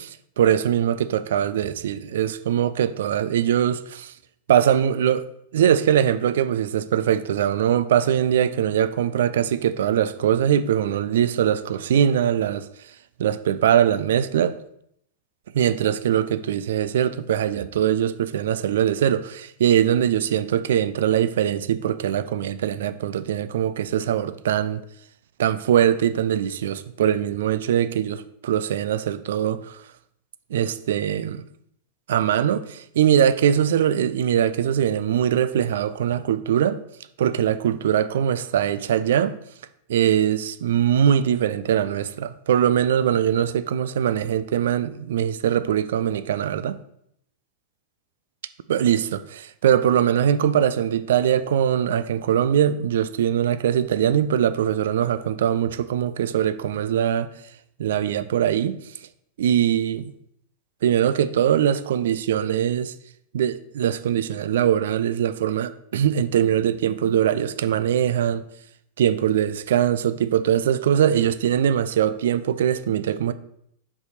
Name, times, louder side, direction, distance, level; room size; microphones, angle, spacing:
voice 1, 0.0-4.1 4.5-5.2 5.5-12.7 13.2-14.6 15.5-24.8 25.4-29.8 30.5-31.4 32.1-36.8 37.2-39.4 39.9-46.8 48.7-57.3 57.8-58.8 59.4-60.1 60.8-62.9 63.3-68.4 69.0-73.3, right 9 dB, 60° right, 0.4 m, -22 dB
5.3 x 4.6 x 4.9 m
figure-of-eight pair, 90°, 0 cm